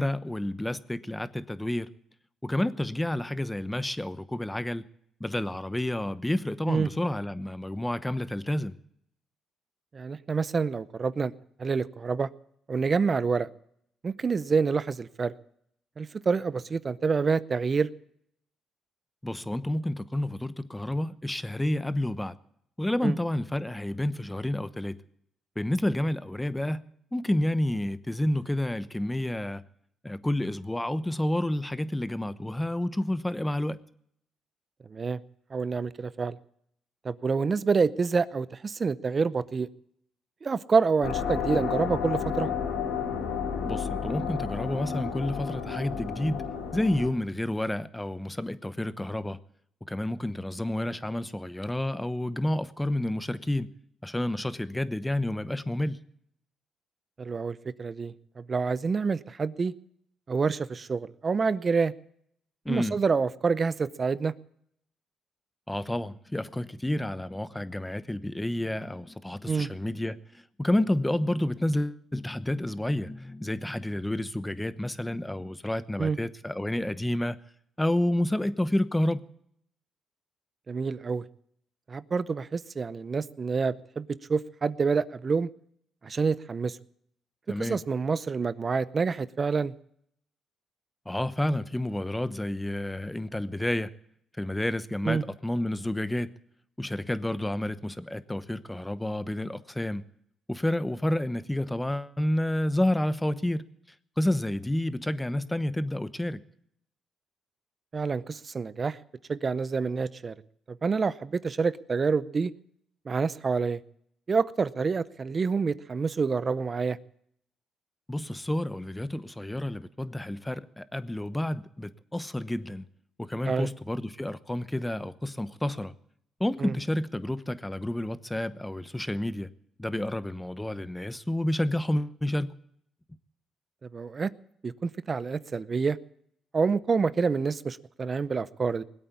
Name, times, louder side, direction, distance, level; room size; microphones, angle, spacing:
voice 1, 0.0-1.9 2.4-4.8 5.2-8.7 19.2-22.4 22.8-25.0 25.6-26.8 27.1-29.6 30.0-33.8 43.6-46.5 46.7-49.4 49.9-53.7 54.0-56.0 62.6-63.0 65.7-77.4 77.8-79.2 87.5-87.8 91.1-93.9 94.4-96.3 96.8-100.0 100.5-103.7 104.2-106.4 118.1-122.8 123.2-125.9 126.4-129.5 129.8-132.5, left 1 dB, 10° left, 0.9 m, -30 dB
voice 2, 9.9-11.3 11.6-12.3 12.7-13.5 14.0-15.3 16.0-17.9 23.0-23.2 34.9-35.2 35.5-36.4 37.0-39.7 40.4-42.5 57.2-59.7 60.3-61.9 62.7-64.3 69.5-69.7 76.0-76.2 80.7-81.2 81.9-85.5 86.0-86.8 87.6-89.7 95.0-95.2 107.9-109.0 109.3-110.3 110.7-112.5 113.1-113.8 114.3-117.0 123.4-123.7 126.6-126.7 133.8-134.3 134.6-136.0 136.5-138.8, right 5 dB, 35° right, 0.7 m, -27 dB
sound 1, 41.0-47.1, left 7 dB, 85° left, 3.3 m, -31 dB
20.0 x 8.6 x 8.3 m
cardioid pair, 90°, 0 cm